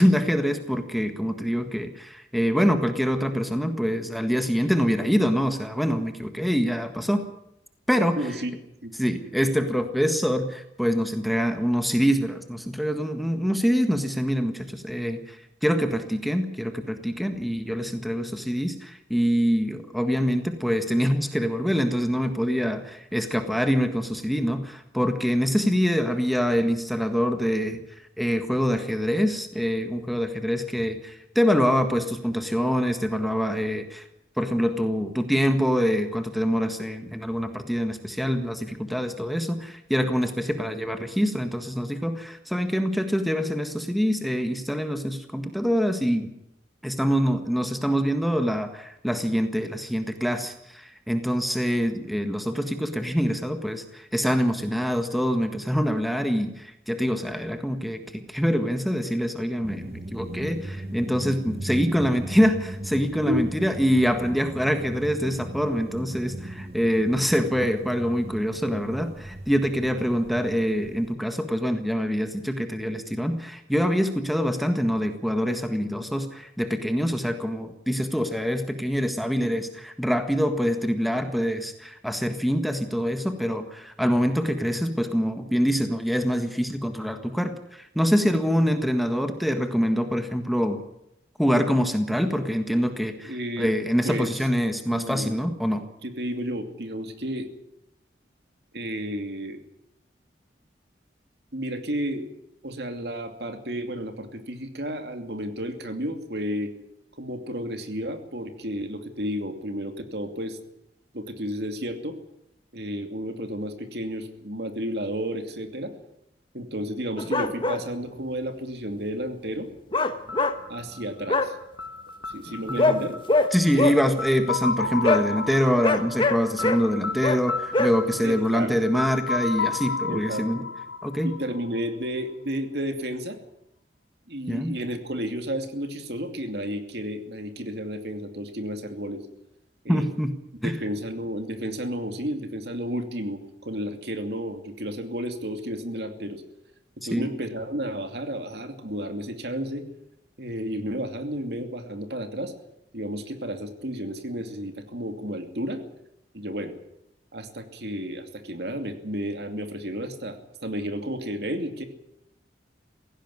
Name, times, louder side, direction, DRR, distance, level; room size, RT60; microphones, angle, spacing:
voice 1, 0.0-7.3 7.9-8.2 9.0-15.4 15.6-27.8 28.2-34.0 34.4-46.3 46.8-90.8 91.4-95.8 122.7-123.0 123.5-130.6 131.0-131.3 134.5-134.7 139.9-140.3 140.6-140.7 147.1-147.3, equal, ahead, 7 dB, 1.6 m, -25 dB
voice 2, 8.2-8.5 8.8-8.9 63.3-63.7 93.2-93.7 94.0-94.3 94.9-95.3 96.0-97.5 98.7-99.6 101.5-102.3 102.6-106.7 107.2-110.6 111.1-112.2 112.7-115.9 116.5-119.7 120.7-121.6 122.3-123.2 128.2-128.7 130.1-130.7 131.2-133.4 134.3-139.2 139.8-140.1 140.6-146.4 147.0-149.8 150.4-152.5 152.9-155.8 156.3-156.7 157.3-161.8, equal, 65° right, 7 dB, 2.6 m, -32 dB
sound 1, 59.6-71.1, right 1 dB, 35° right, 1.3 m, -37 dB
sound 2, 117.2-117.8 119.9-120.5 121.3-121.5 122.8-123.0 123.3-123.5 123.8-123.9 125.0-125.2 125.8-126.8 127.2-127.4 127.7-127.9, left 2 dB, 30° left, 1.4 m, -22 dB
sound 3, 120.3-132.1, left 4 dB, 85° left, 1.6 m, -33 dB
17.0 x 16.5 x 9.6 m, 0.83 s
head